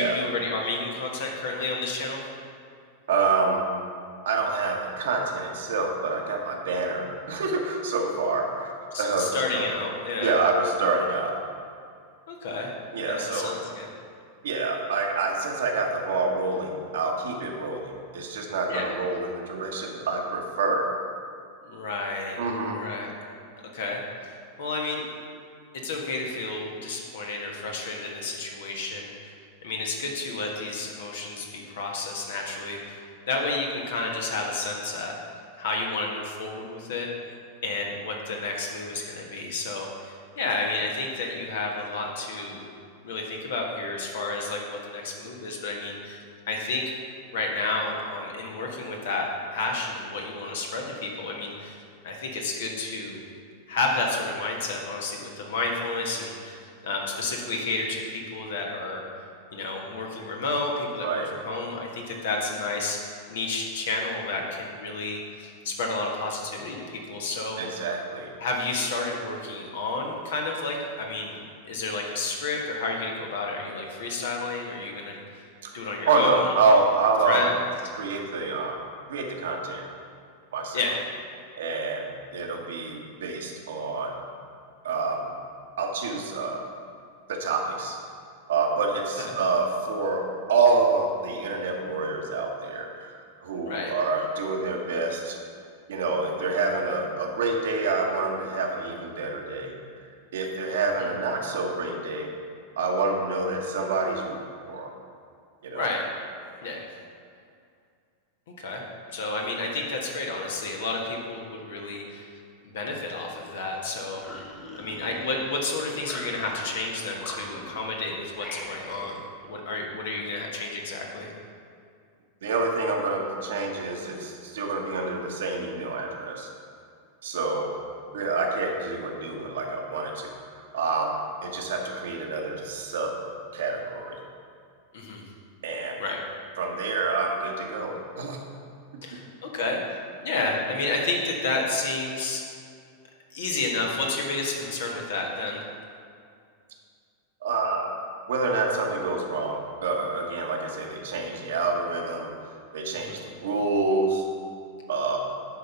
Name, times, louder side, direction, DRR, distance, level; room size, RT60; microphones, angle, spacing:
voice 1, 0.0-2.2 8.9-10.3 12.3-12.7 13.0-13.9 18.7-18.9 21.6-22.4 22.8-23.1 23.7-25.0 25.7-29.3 29.6-35.1 35.6-37.1 37.6-42.7 43.0-46.2 46.5-46.9 47.3-51.8 52.0-53.2 53.7-59.0 59.5-67.6 68.4-71.4 71.6-75.4 75.7-76.5 77.2-77.5 80.7-81.0 89.2-89.3 93.6-93.9 101.0-101.1 105.7-106.0 106.6-106.9 108.6-108.8 109.1-112.3 112.6-114.5 114.7-119.2 119.5-121.3 134.9-135.2 136.0-136.2 139.0-142.4 143.3-145.6 152.9-153.2, left 3 dB, 60° left, 1 dB, 1.3 m, -31 dB
voice 2, 3.1-3.6 4.2-9.7 10.2-11.4 12.9-13.6 14.4-20.9 22.4-22.8 61.0-61.3 67.6-68.3 75.6-77.5 77.9-78.8 79.1-79.9 80.5-80.8 81.6-84.1 84.8-85.3 85.8-86.6 87.3-88.0 88.5-90.2 90.5-95.4 95.9-99.7 100.3-102.3 102.8-104.9 105.6-105.9 122.4-126.5 127.2-127.8 128.1-133.1 133.5-134.2 135.6-136.0 136.6-138.4 147.4-147.9 148.3-152.3 152.7-154.2 154.9-155.2, right 3 dB, 60° right, 2 dB, 1.1 m, -27 dB
sound 1, 114.0-115.6 116.0-116.8 117.2-118.0 118.4-119.3, left 2 dB, 25° left, 1.2 m, -41 dB
9.8 x 4.1 x 5.8 m, 2.3 s
figure-of-eight pair, 90°, 0 cm